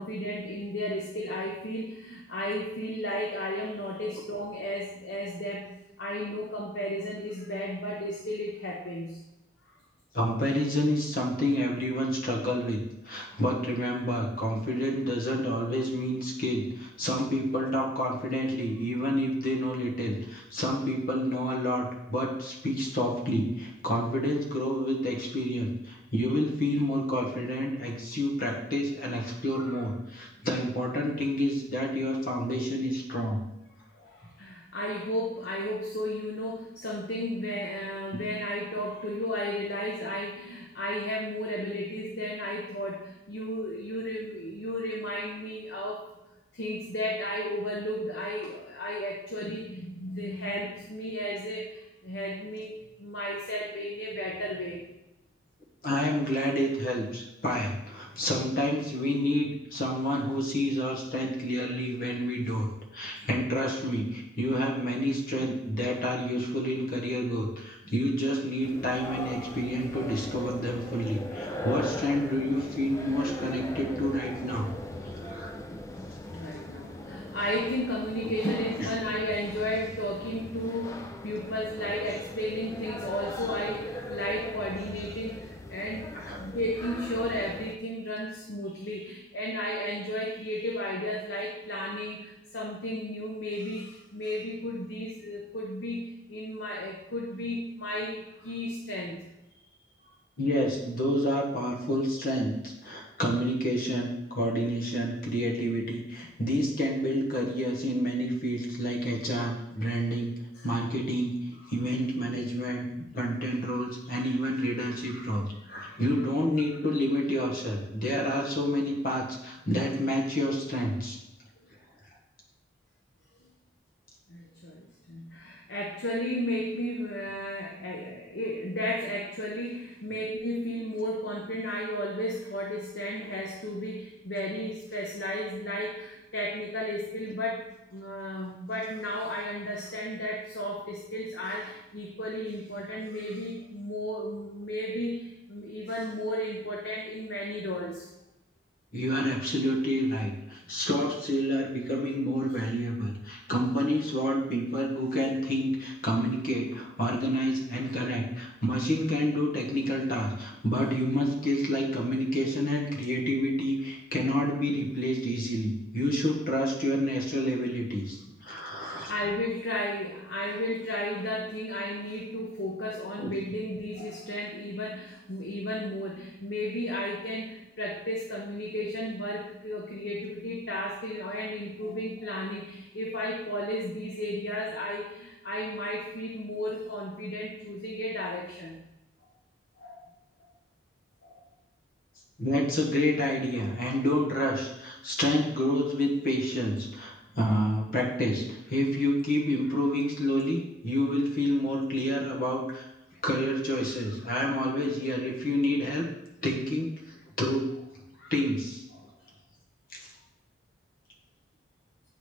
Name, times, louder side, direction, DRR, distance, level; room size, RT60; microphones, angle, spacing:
voice 1, 0.0-5.7 6.0-9.2 29.5-29.8 33.9-46.0 46.5-54.8 65.4-65.5 76.3-86.1 86.4-99.2 110.6-110.7 115.0-115.3 115.7-116.0 124.3-137.6 137.9-148.1 168.8-188.8 189.8-190.1 191.2-191.3 208.2-208.3, left 1 dB, 80° left, -1 dB, 0.9 m, -34 dB
voice 2, 10.1-33.4 55.8-62.7 62.9-74.7 75.0-75.6 78.4-78.5 78.8-78.9 86.1-86.4 100.4-110.3 110.6-112.9 113.1-121.2 130.1-130.2 148.9-169.1 173.2-173.3 192.4-202.9 203.2-206.0 206.4-206.9 207.4-207.7 208.3-208.8 209.9-210.1, equal, 50° left, -1 dB, 1.3 m, -29 dB
sound 1, 68.6-87.8, left 1 dB, 15° left, 0.3 m, -39 dB
8.7 x 3.9 x 3.3 m, 0.91 s
head